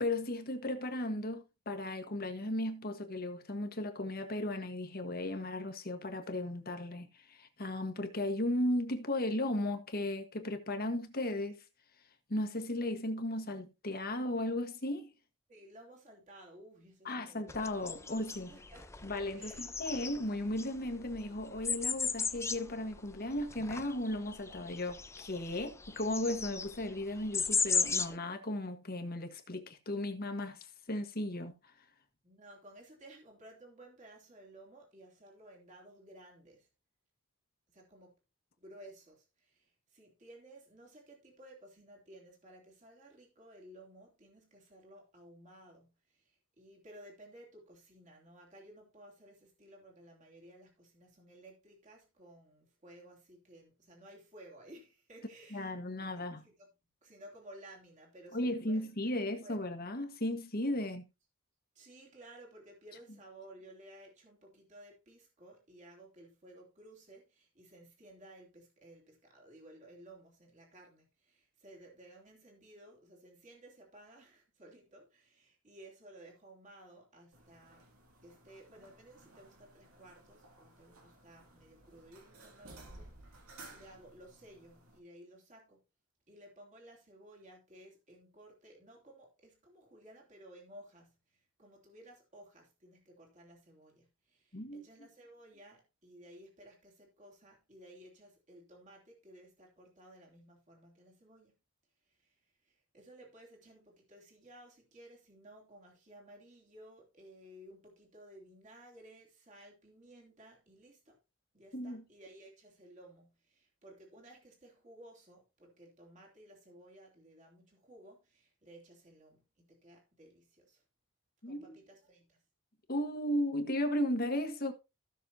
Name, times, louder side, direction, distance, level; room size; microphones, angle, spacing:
voice 1, 0.0-11.6 12.3-15.1 17.1-18.5 19.0-30.6 30.9-31.5 55.5-56.4 58.3-61.0 94.5-94.8 111.7-112.0 121.4-121.8 122.9-124.7, left 1 dB, 45° left, 1.6 m, -35 dB
voice 2, 15.5-19.7 32.2-36.7 37.7-38.1 38.6-56.7 57.0-59.7 60.7-60.9 61.7-77.9 78.2-85.8 86.3-101.6 102.1-111.2 111.5-120.8 121.5-122.4, right 1 dB, 35° right, 3.3 m, -56 dB
sound 1, 17.5-28.2, left 5 dB, 10° left, 0.5 m, -36 dB
sound 2, 77.3-85.0, right 2 dB, 75° right, 2.8 m, -56 dB
15.5 x 6.5 x 2.9 m
head